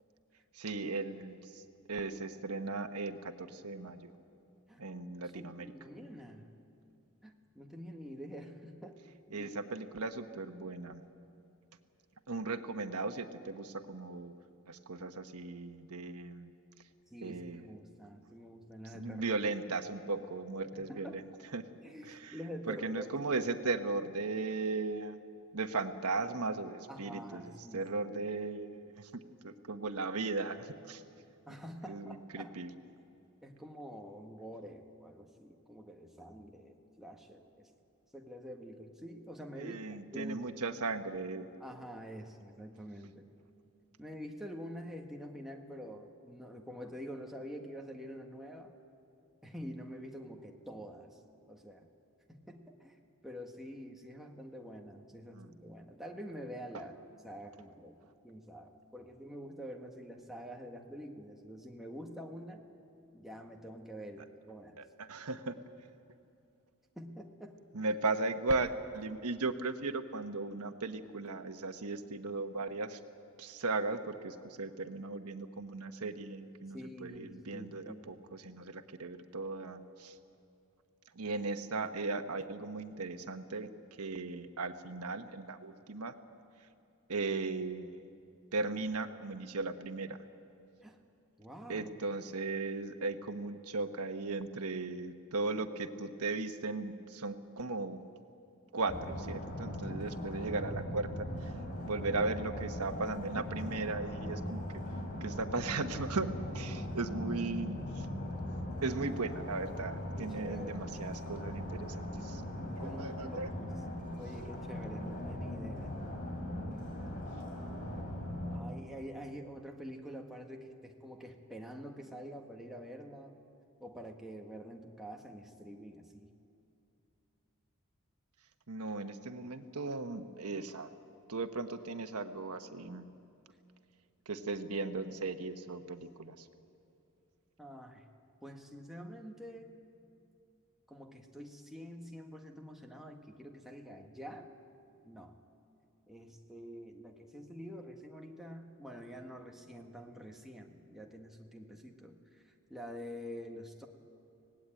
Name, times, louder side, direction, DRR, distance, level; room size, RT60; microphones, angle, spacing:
voice 1, 0.5-1.6 1.9-4.1 4.8-5.7 9.3-11.0 12.3-14.3 14.7-16.5 17.2-17.7 18.9-21.2 21.5-21.6 22.0-22.4 22.7-25.2 25.5-29.1 29.4-31.0 31.9-32.7 39.6-41.5 55.3-55.5 64.8-65.6 67.7-73.0 73.4-80.2 81.1-83.7 84.0-86.1 87.1-88.1 88.5-90.2 91.7-98.0 98.7-101.1 101.4-101.5 101.8-104.6 105.2-108.1 108.8-111.9 112.2-112.4 112.7-113.5 128.7-130.9 131.3-133.1 134.3-136.5, right 3 dB, 90° right, 8 dB, 1.2 m, -37 dB
voice 2, 5.3-6.6 7.2-9.0 9.3-9.5 17.1-19.4 20.7-21.2 21.8-23.1 26.9-27.9 31.5-32.5 33.4-37.7 38.1-39.8 40.1-40.5 41.6-43.2 44.0-48.8 49.4-51.2 51.5-51.9 52.3-53.0 53.2-57.0 57.2-58.0 58.2-62.7 63.1-64.8 66.9-67.6 76.7-78.3 90.8-91.0 91.4-91.9 110.2-110.9 111.4-111.9 112.8-113.8 114.2-116.0 116.5-117.0 118.5-123.4 123.8-126.3 137.6-138.0 138.4-139.7 140.9-144.5 145.0-145.4 146.1-153.9, equal, ahead, 1 dB, 1.6 m, -47 dB
sound 1, 98.9-118.6, left 1 dB, 40° left, 3.8 m, -40 dB
25.0 x 18.5 x 9.0 m, 2.6 s
head